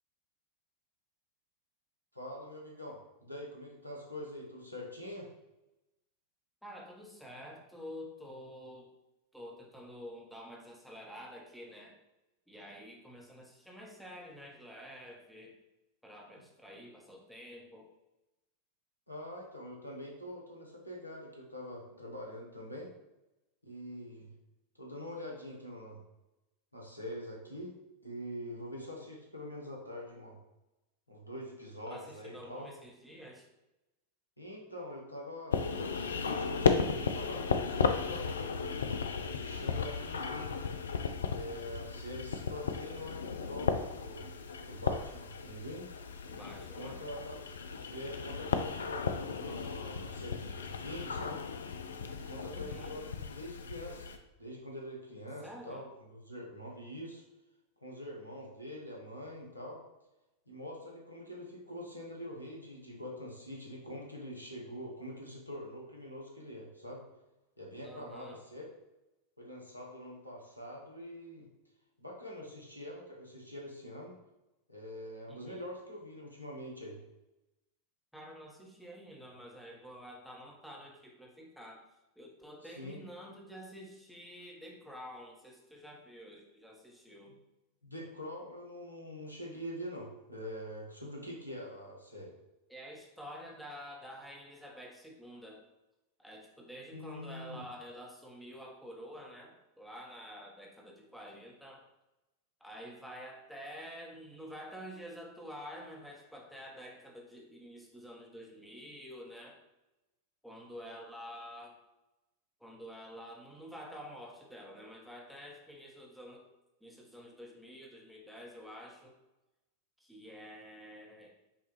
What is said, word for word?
Fala, meu amigão. E daí, como é que tá as coisas aí? Tudo certinho? Cara, tudo certo. Tô, tô tentando dar uma desacelerada aqui, né? E aí começando a assistir mais séries, né? De leve, pra, pra distrair, passar o tempo. Ah, então, eu também tô, tô nessa pegada aqui. Eu tava trabalhando também e tô dando uma olhadinha aqui no- nas séries aqui e vou ver se eu assisto pelo menos à tarde uma- uns dois Tá episódios aí assistindo e alguma tal. esses dias? Então, eu tava, ultimamente eu tenho tava assistindo Black Mirror, é, a série se baseia no anime novo do, do Batman, Pinguim. Batman. Conta, e é, conta a trajetória dele, uma, uma série de, de filmes, sabe? Conta a trajetória dele desde criança, desde quando ele era criança e tal, Sério? com os irmãos, e isso, com os irmãos dele, a mãe e tal, e mostra ali como que ele ficou sendo ali o rei de, de Gotham City, ali, como que ele chegou, como que ele se tornou o criminoso que ele é, sabe? E é bem aclamada a Aham. série, foi lançada no ano passado e bacana, eu assisti ela, cara, eu assisti ela esse ano, é uma das Uhum. melhores que eu vi, né, ultimamente aí. Cara, eu não assisti ainda, mas aí vou estar anotado aqui pra ficar. Eu tô Sim. terminando de assistir The Crown. Não sei se tu já viu, já assistiu. The Crown eu não, não, não cheguei a ver, não. É, sobre o que que é a série? É a história da, da Rainha Elizabeth segunda. É, tipo, desde quando Hum, ela, ela assumiu a coroa, né? Lá na década de quarenta. Aí vai até. Não vai até os dias atuais, mas vai tipo, até a década de início dos anos dois mil, né? Quando ela. Quando ela. Não, não vai até a morte dela, né? Mas vai até tipo, início dos anos, início dos anos dois mil, dois mil e dez, eu acho. Que é.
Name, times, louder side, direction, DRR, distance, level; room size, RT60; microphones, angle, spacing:
voice 1, 2.1-5.3 19.1-22.9 23.6-24.3 24.8-26.0 26.7-27.7 28.0-30.4 31.1-32.7 34.4-35.6 36.1-38.6 39.2-40.6 41.3-44.3 44.6-45.9 46.7-47.4 47.9-51.4 52.1-54.1 54.4-57.2 57.8-59.8 60.5-67.0 67.6-68.7 69.4-71.5 72.0-74.2 74.7-77.0 82.6-83.0 87.8-92.3 96.9-97.6, left 1 dB, 90° left, -2 dB, 0.9 m, -44 dB
voice 2, 6.6-8.9 9.3-12.0 12.5-15.6 16.0-17.9 31.9-33.5 46.2-47.0 52.5-53.0 55.4-55.9 67.8-68.4 75.3-75.6 78.1-81.8 82.2-87.4 92.7-95.6 96.2-101.8 102.6-109.6 110.4-111.8 112.6-116.5 116.8-119.2 120.0-121.3, equal, ahead, -2 dB, 0.8 m, -49 dB
sound 1, 35.5-54.2, left 5 dB, 65° left, 0.3 m, -35 dB
5.3 x 2.3 x 3.1 m, 0.96 s
figure-of-eight pair, 90°, 0 cm